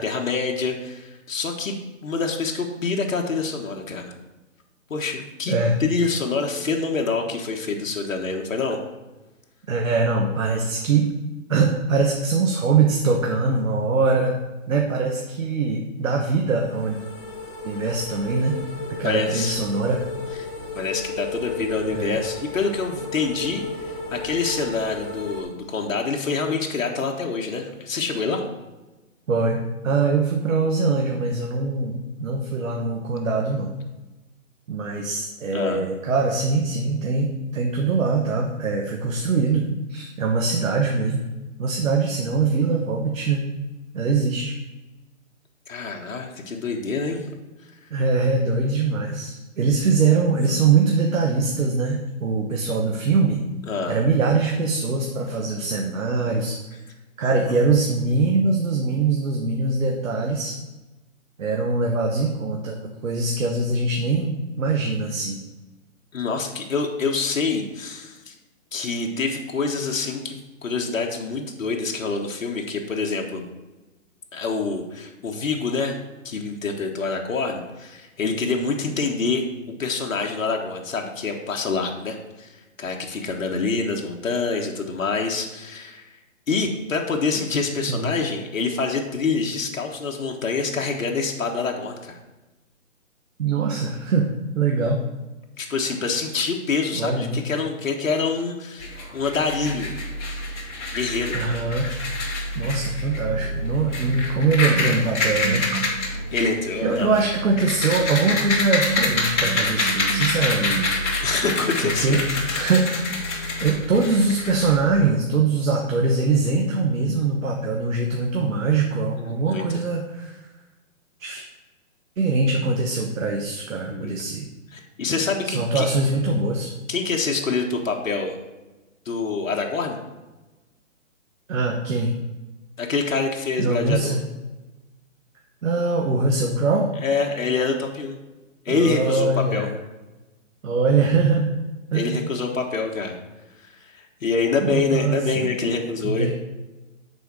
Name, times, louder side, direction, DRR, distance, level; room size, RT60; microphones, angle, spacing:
voice 1, 0.0-1.8 2.0-4.1 4.9-5.5 5.8-8.8 19.0-19.6 20.7-23.8 24.1-28.4 35.5-35.9 45.7-47.3 53.7-54.0 66.1-68.3 68.7-73.4 74.3-76.0 76.2-79.4 79.8-82.5 82.8-86.0 86.5-92.2 95.6-99.9 100.9-101.4 106.3-107.2 111.2-112.2 112.6-112.7 113.5-113.6 119.2-119.8 123.9-124.1 124.7-125.9 126.9-128.4 129.0-130.0 132.8-134.1 137.0-138.2 138.6-139.7 141.9-143.2 143.6-146.3, left 4 dB, 80° left, 2 dB, 1.5 m, -26 dB
voice 2, 9.7-11.1 11.5-14.4 14.7-17.0 17.6-18.6 18.9-20.0 21.9-22.2 29.3-33.7 34.7-41.2 41.6-43.5 43.9-44.5 47.9-53.4 53.9-56.6 57.2-60.6 61.4-65.4 87.9-88.1 93.4-95.0 96.9-97.4 101.3-101.9 102.5-105.7 106.8-110.9 111.8-112.2 112.5-112.9 113.6-120.4 121.2-121.5 122.2-124.5 125.1-126.7 131.5-132.1 133.6-134.3 135.6-137.0 138.7-139.7 140.6-141.5 141.9-142.2 144.6-145.5 146.0-146.3, right 4 dB, 75° right, 1 dB, 1.3 m, -22 dB
sound 1, 16.4-25.4, left 4 dB, 25° left, 1.3 m, -34 dB
sound 2, 98.8-115.1, left 2 dB, 60° left, 2.8 m, -27 dB
sound 3, 102.0-102.1 103.3-114.4 114.7-115.0, right 4 dB, 35° right, 1.1 m, -36 dB
6.9 x 4.4 x 6.2 m, 1.1 s
hypercardioid pair, 155°, 40 cm